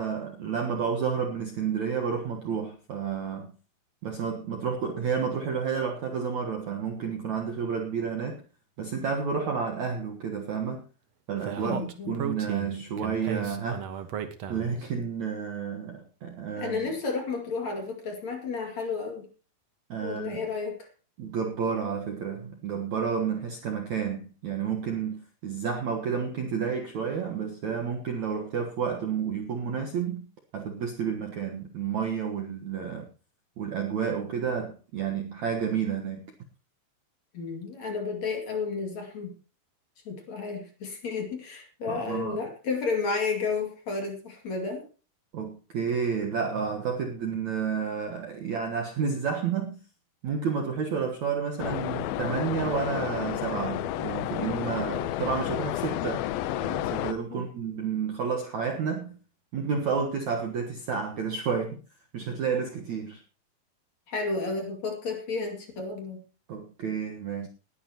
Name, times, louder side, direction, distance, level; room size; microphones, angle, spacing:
voice 1, 0.0-3.5 4.0-8.4 8.8-10.9 11.3-13.9 14.5-16.9 19.9-20.4 21.2-30.3 30.5-33.1 33.6-36.3 41.9-42.4 45.3-49.8 50.2-56.3 56.6-59.2 59.5-61.8 62.1-63.2 66.5-67.5, right 6 dB, 60° right, 2.0 m, -30 dB
Speech, 11.4-14.8, right 8 dB, 85° right, 1.4 m, -35 dB
voice 2, 11.6-12.2 16.6-19.3 20.0-20.9 37.3-39.4 40.0-44.8 57.3-57.5 64.1-66.2, left 4 dB, 45° left, 3.1 m, -32 dB
sound 1, 51.6-57.1, left 13 dB, 85° left, 2.1 m, -31 dB
19.5 x 11.5 x 3.0 m
omnidirectional pair, 5.2 m